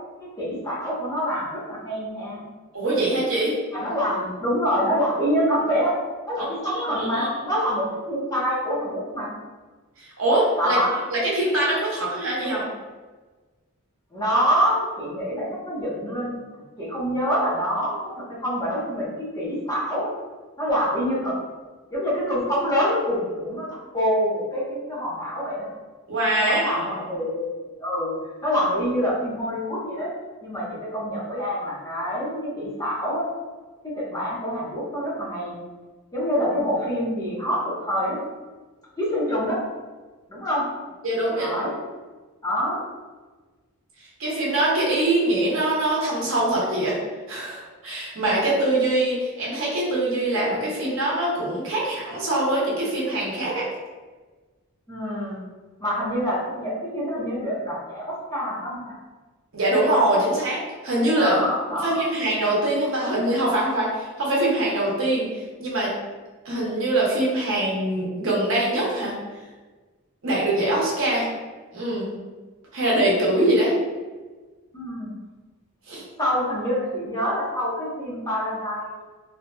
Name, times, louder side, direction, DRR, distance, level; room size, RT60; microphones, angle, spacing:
voice 1, 0.2-2.5 3.7-5.9 6.2-9.3 10.6-11.0 12.0-12.1 14.1-16.4 16.8-20.1 20.6-21.3 21.9-25.7 26.4-27.5 27.8-28.2 28.4-30.1 30.4-33.3 33.8-35.6 36.1-38.2 39.0-39.6 40.3-40.7 41.4-41.8 42.4-42.8 54.9-55.4 55.8-58.9 61.2-62.0 74.7-75.2 76.2-79.0, equal, 15° left, -9 dB, 0.8 m, -26 dB
voice 2, 2.7-3.6 6.4-7.3 10.0-10.8 11.1-12.7 26.1-26.6 26.9-27.0 41.0-41.6 44.2-47.0 47.3-53.7 59.5-61.4 61.8-65.3 65.6-65.9 66.4-69.1 70.2-71.3 71.7-72.1 72.7-73.7 75.9-76.0, right 1 dB, 60° right, -5 dB, 0.8 m, -23 dB
2.8 x 2.6 x 2.2 m, 1.3 s
head